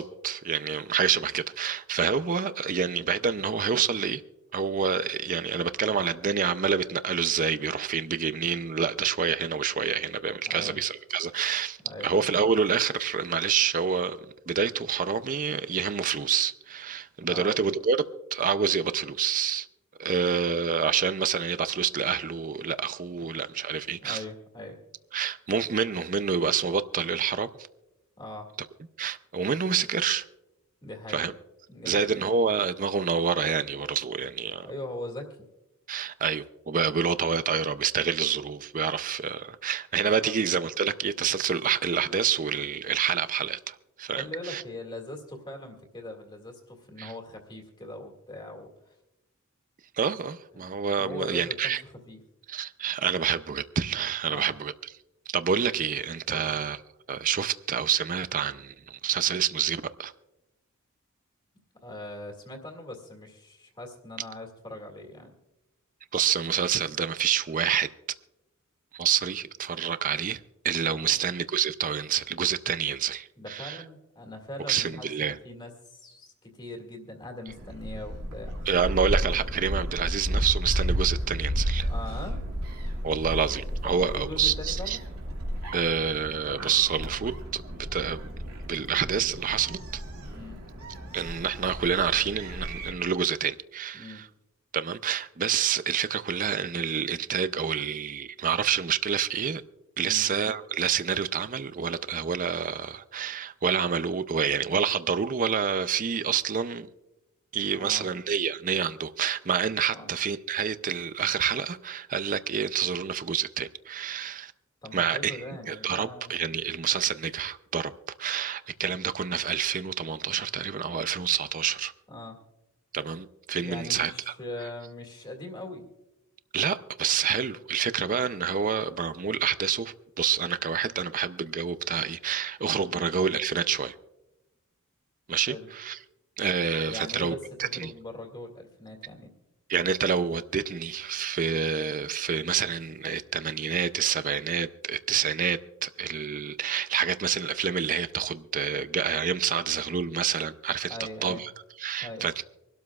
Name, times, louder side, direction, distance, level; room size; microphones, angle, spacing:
voice 1, 0.0-4.2 4.5-11.8 12.0-14.2 14.5-18.1 18.3-19.7 20.0-24.2 25.1-27.5 29.0-30.3 31.1-31.3 31.9-34.7 35.9-44.6 47.0-47.1 50.0-51.8 52.5-54.7 55.3-56.8 57.1-60.1 66.1-67.9 68.9-70.4 70.6-73.8 74.7-75.4 78.7-81.9 83.0-85.0 85.7-88.3 88.6-89.8 91.1-94.3 94.7-99.6 100.0-106.9 107.5-114.5 114.9-115.4 115.7-117.9 118.2-121.9 122.9-124.1 126.5-133.9 135.3-136.0 136.4-137.9 139.7-151.5 151.8-152.4, right 7 dB, 40° right, 0.4 m, -27 dB
voice 2, 10.4-10.8 11.8-12.1 17.2-17.6 24.0-24.8 28.2-28.5 30.8-31.3 31.7-32.2 34.6-35.5 40.2-40.4 44.2-48.9 50.5-50.7 51.0-52.2 54.2-54.5 56.3-56.6 61.7-65.3 70.9-71.2 73.4-78.6 81.9-82.4 83.8-85.1 90.3-90.6 93.9-94.3 100.0-100.3 107.7-108.1 109.9-110.1 114.8-116.3 122.1-122.4 123.6-125.9 132.8-133.0 135.5-135.7 136.8-139.3 150.9-151.4 152.0-152.3, left 1 dB, 20° left, 2.0 m, -41 dB
Gull seagull, 77.5-92.9, equal, 90° right, 2.4 m, -32 dB
26.0 x 12.5 x 2.4 m
head